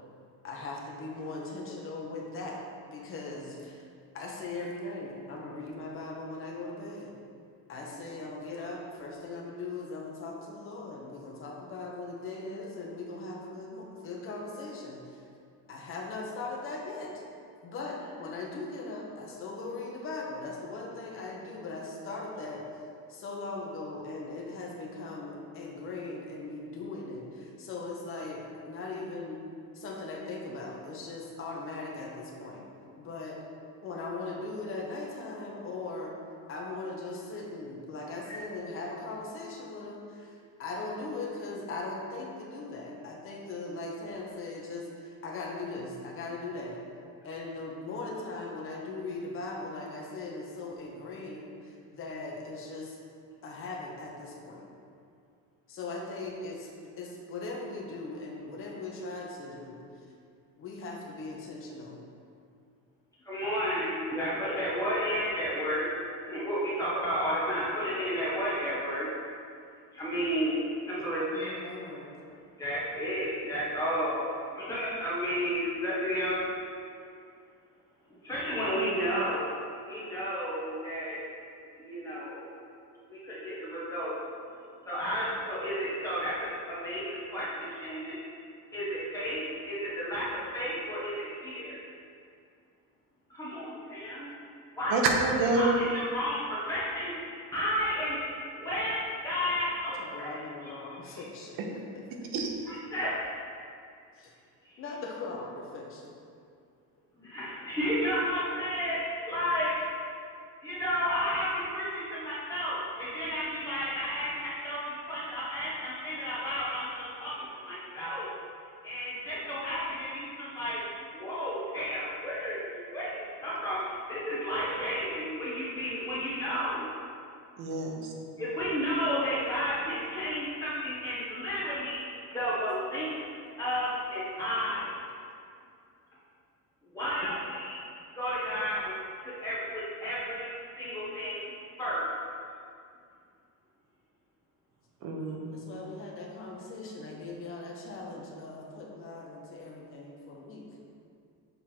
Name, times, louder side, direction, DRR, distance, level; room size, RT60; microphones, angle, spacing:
voice 1, 0.4-2.6 2.9-3.8 4.1-7.1 7.7-15.2 15.7-17.2 17.6-22.6 23.1-29.4 29.7-32.6 33.0-33.4 33.8-36.2 36.5-46.8 47.2-53.0 53.4-54.7 55.7-56.7 57.0-59.8 60.6-62.0 71.0-72.1 99.9-102.0 104.2-104.3 104.8-106.1 145.5-150.6, left 3 dB, 35° left, -1 dB, 0.9 m, -39 dB
voice 2, 63.2-65.9 66.2-69.1 69.9-70.6 70.8-71.5 72.6-74.2 74.5-76.4 78.2-81.2 81.8-82.4 83.1-84.2 84.8-88.2 88.7-91.8 93.3-94.3 94.8-94.9 95.5-98.3 98.5-100.8 101.1-101.2 102.7-103.4 104.6-104.8 107.2-110.0 110.6-118.3 118.8-120.8 121.1-126.9 128.4-132.0 132.3-133.1 133.6-135.0 136.9-137.8 138.1-138.9 139.2-140.5 140.8-141.4 141.8-142.0, equal, 10° left, -9 dB, 1.4 m, -32 dB
voice 3, 94.9-95.7 102.3-102.5 127.6-128.1 145.0-145.5, right 3 dB, 80° right, 1 dB, 1.0 m, -27 dB
6.8 x 3.7 x 4.5 m, 2.4 s
cardioid pair, 165°, 35 cm